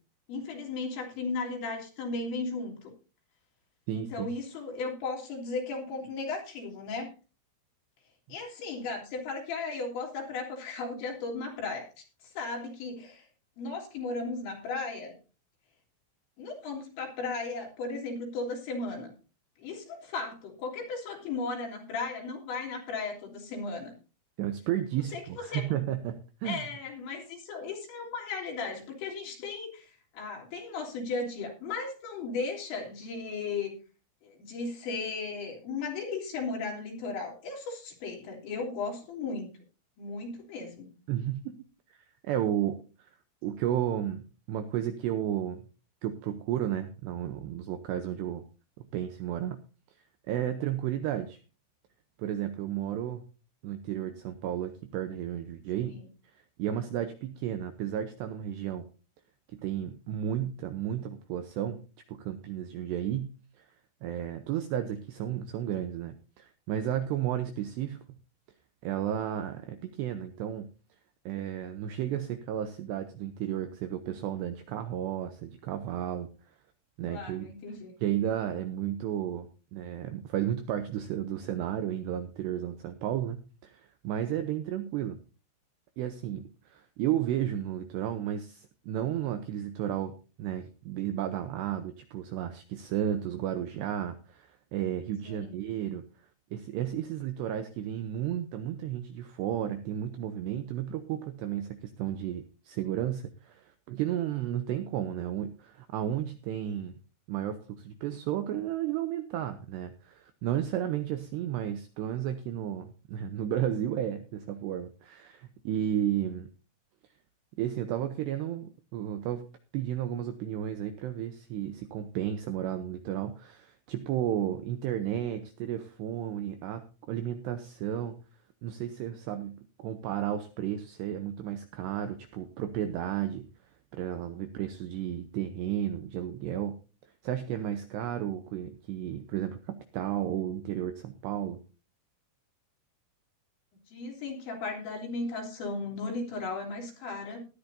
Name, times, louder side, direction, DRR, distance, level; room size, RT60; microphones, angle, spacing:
voice 1, 0.3-2.9 3.9-7.1 8.3-11.9 12.4-13.3 13.6-15.1 16.4-19.1 19.6-23.9 25.1-25.2 25.5-25.6 26.4-33.8 34.2-39.5 40.0-40.9 55.9-56.0 77.1-77.9 95.2-95.5 143.9-147.4, left 3 dB, 65° left, 0 dB, 5.5 m, -36 dB
voice 2, 3.9-4.3 24.4-26.7 41.1-41.6 42.2-43.1 43.4-45.6 46.0-48.4 48.9-49.6 50.3-51.4 52.2-53.2 53.6-56.0 56.6-58.9 59.5-61.8 62.1-63.7 64.0-68.0 68.8-70.7 71.3-76.3 77.0-77.5 78.0-85.2 86.0-96.0 96.5-106.9 107.3-116.5 117.6-119.5 119.7-128.2 128.6-133.5 133.9-136.8 137.2-141.6, right 11 dB, 85° right, 8 dB, 2.5 m, -33 dB
18.0 x 12.0 x 2.7 m, 0.34 s
omnidirectional pair, 5.9 m